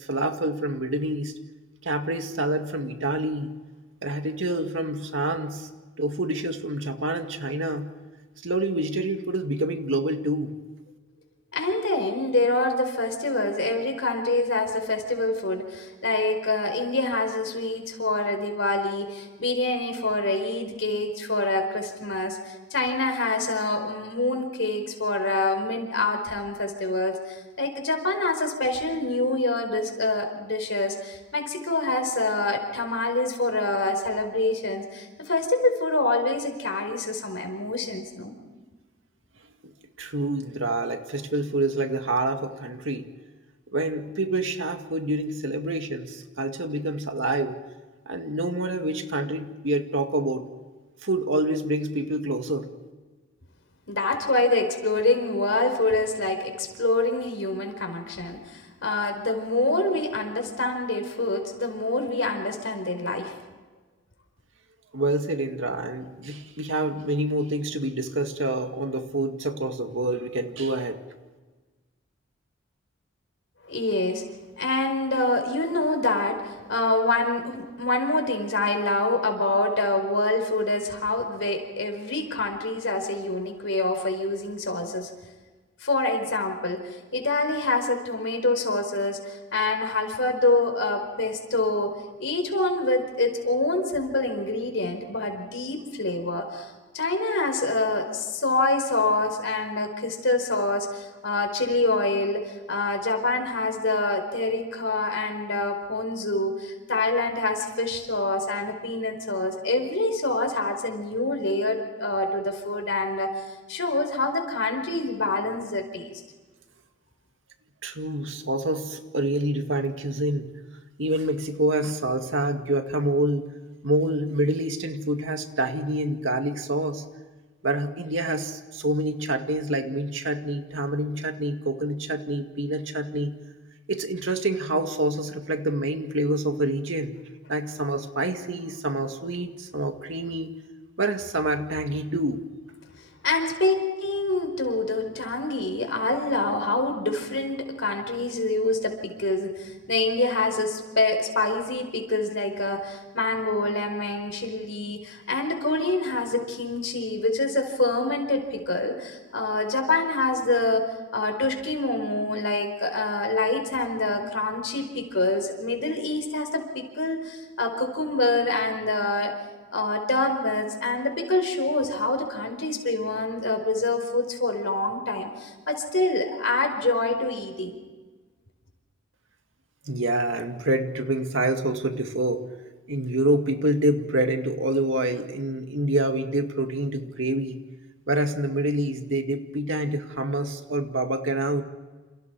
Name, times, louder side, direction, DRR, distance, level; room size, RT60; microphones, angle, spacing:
voice 1, 0.1-1.3 1.8-3.5 4.0-5.7 6.0-7.9 8.4-10.5 39.6-39.7 40.0-43.1 43.7-47.6 48.1-50.5 51.0-52.7 64.9-71.0 117.8-120.5 121.0-123.5 123.8-127.0 127.6-133.3 133.9-137.2 137.5-140.5 141.0-142.4 179.9-182.4 182.9-187.6 188.1-191.6, right 1 dB, 80° right, 6 dB, 2.0 m, -27 dB
voice 2, 11.5-38.3 53.9-63.3 73.6-74.2 74.6-85.1 85.8-86.8 87.1-91.9 92.2-102.4 102.7-113.3 113.7-116.2 143.2-160.9 161.1-169.3 169.7-177.7, left 2 dB, 75° left, 5 dB, 4.7 m, -26 dB
28.5 x 28.5 x 4.7 m, 1.3 s
head